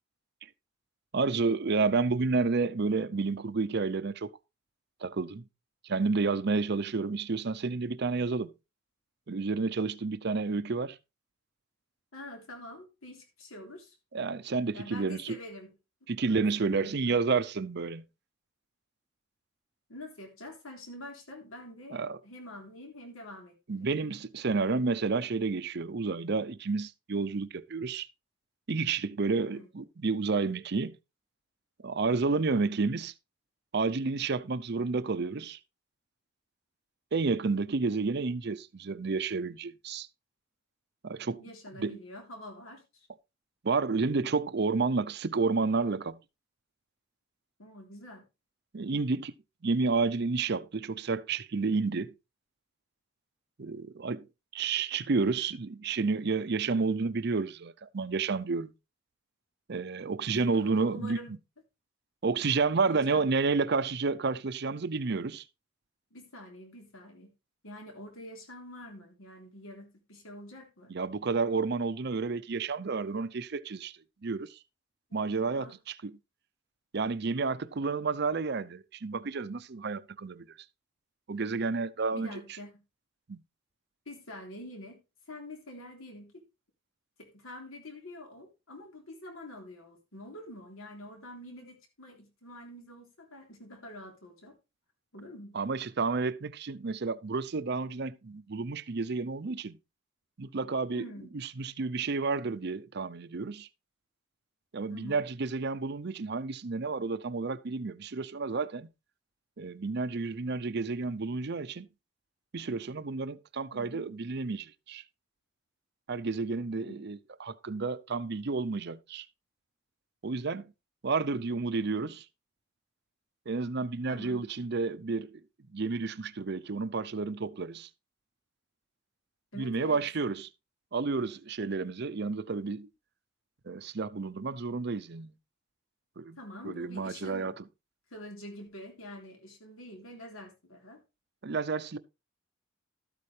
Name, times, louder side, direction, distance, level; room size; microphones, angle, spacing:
voice 1, 1.1-4.3 5.0-5.5 5.8-8.5 9.3-11.0 14.1-15.4 16.1-18.0 21.9-22.2 23.7-28.1 28.7-31.0 31.8-33.1 33.7-35.6 37.1-40.1 41.0-41.4 41.8-42.0 43.6-46.2 48.7-49.3 49.6-52.1 53.6-54.3 54.5-58.7 59.7-61.2 62.2-65.5 70.9-74.6 75.1-76.2 76.9-80.6 81.3-82.4 83.3-83.4 95.5-99.8 100.4-101.1 101.3-103.7 104.7-108.9 109.6-111.9 112.5-115.0 116.1-119.3 120.2-120.7 121.0-122.3 123.5-125.4 125.7-127.9 129.5-130.5 130.9-132.9 133.6-135.3 136.2-136.4 136.6-137.5 141.4-142.0, right 4 dB, 50° right, 0.6 m, -30 dB
voice 2, 12.1-14.0 14.7-15.7 16.0-16.1 16.4-17.2 19.9-23.9 29.5-29.7 32.3-32.4 41.4-43.1 47.6-48.3 60.3-61.3 62.4-63.2 66.1-67.3 67.6-71.0 75.1-75.8 82.1-82.8 84.0-85.0 85.3-86.4 87.2-94.5 95.1-95.6 100.9-101.3 104.9-105.2 113.7-114.1 116.8-117.0 124.1-124.5 129.5-130.0 136.4-137.5 138.1-141.0, left 1 dB, 85° left, 3.4 m, -46 dB
13.0 x 8.5 x 3.3 m
head